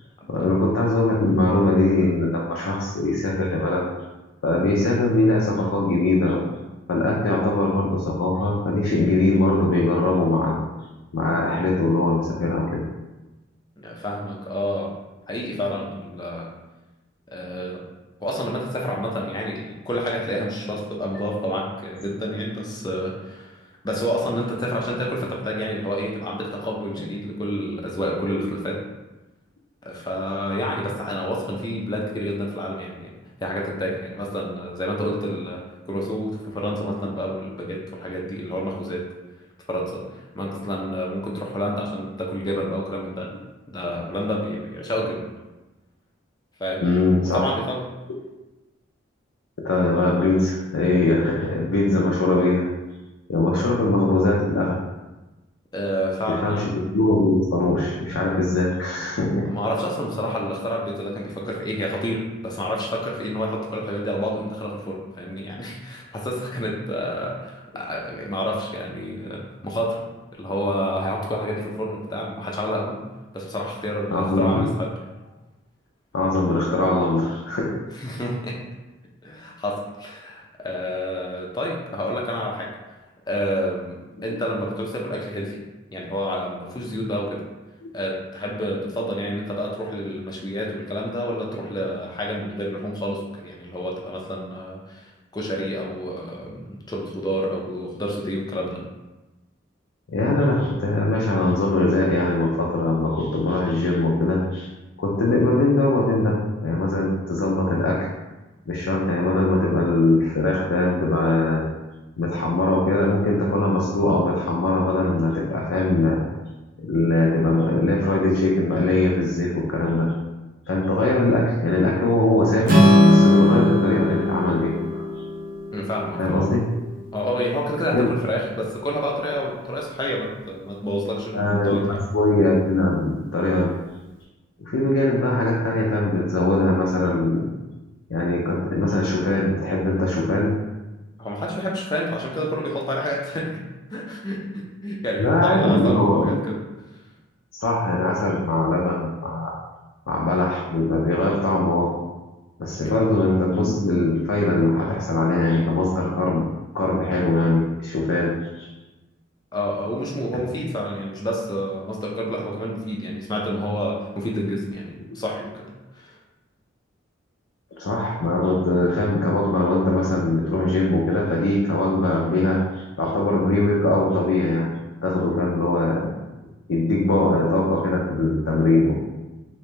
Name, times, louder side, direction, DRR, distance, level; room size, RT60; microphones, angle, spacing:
voice 1, 0.3-3.9 4.4-6.4 6.9-10.6 11.1-12.8 28.3-28.4 46.8-47.5 49.6-52.7 53.3-54.8 56.3-59.5 74.1-74.6 76.1-77.8 84.2-84.3 100.1-104.7 105.0-108.1 108.7-111.7 112.2-116.2 116.8-120.1 120.7-125.1 126.2-126.7 127.9-128.1 131.3-133.8 134.6-137.5 138.1-140.6 145.2-146.3 147.5-149.5 150.1-151.9 152.6-158.7 167.8-174.7 175.0-176.1 176.7-179.0, left 2 dB, 75° left, -3 dB, 0.5 m, -21 dB
voice 2, 13.8-14.9 15.3-16.5 17.3-17.9 18.2-28.8 29.8-33.1 33.4-39.0 39.7-43.3 43.7-45.3 46.6-46.9 47.2-47.9 53.5-53.7 55.7-56.6 59.4-70.0 70.3-73.0 73.3-74.9 77.9-78.6 79.2-82.7 83.3-85.6 85.9-87.5 87.9-98.8 125.7-126.6 127.1-131.9 141.2-146.6 152.8-152.9 159.5-166.2, equal, 20° left, -1 dB, 0.5 m, -29 dB
Strum, 122.7-126.9, left 1 dB, 45° right, 0.6 m, -18 dB
3.1 x 2.9 x 3.3 m, 1.1 s
head